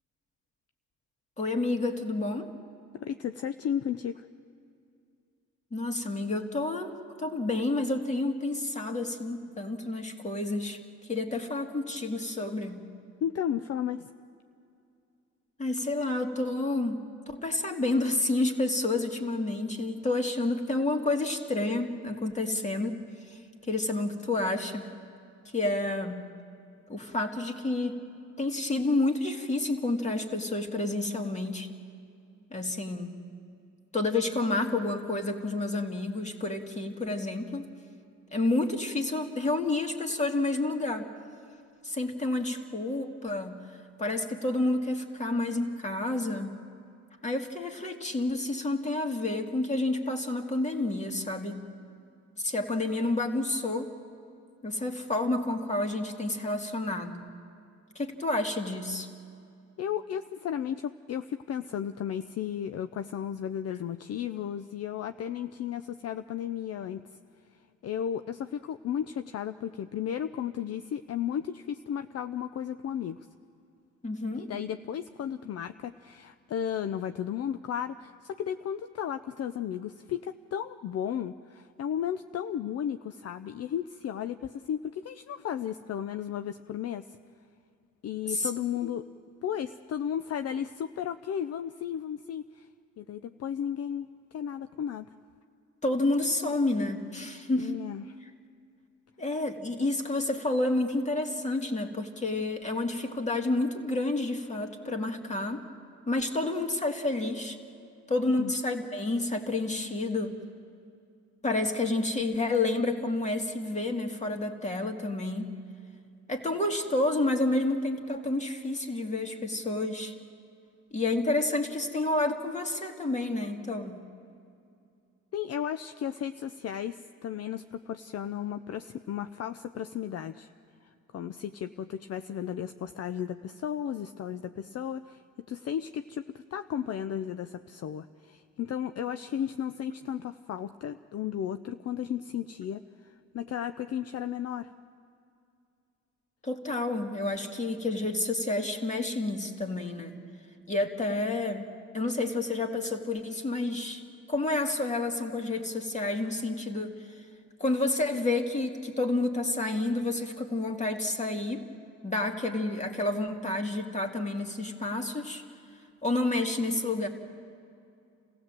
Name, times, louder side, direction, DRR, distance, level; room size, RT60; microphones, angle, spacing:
voice 1, 1.4-2.5 5.7-6.9 7.2-10.8 11.1-12.8 15.6-23.0 23.3-23.4 23.7-24.9 25.5-26.2 26.9-27.9 28.4-31.7 32.5-33.1 33.9-37.7 38.3-41.1 41.8-43.6 44.0-46.6 47.2-51.6 52.4-53.9 54.6-57.2 58.0-59.1 74.0-74.5 88.3-88.5 95.8-97.8 99.2-105.6 106.1-107.6 108.1-110.4 111.4-115.5 116.3-120.1 120.9-124.0 146.4-150.2 150.7-151.7 151.9-154.0 154.3-157.2 157.6-161.7 162.0-165.4 166.0-167.1, left 2 dB, 25° left, 3 dB, 2.2 m, -29 dB
voice 2, 2.9-4.3 13.2-14.1 59.8-67.1 67.8-73.2 74.4-87.2 88.0-89.0 89.4-92.7 93.0-94.1 94.3-95.1 97.6-98.2 108.4-108.5 125.3-130.5 131.1-135.2 135.5-144.7, left 9 dB, 55° left, 10 dB, 0.6 m, -34 dB
28.0 x 16.0 x 7.6 m, 2.5 s
cardioid pair, 90°, 30 cm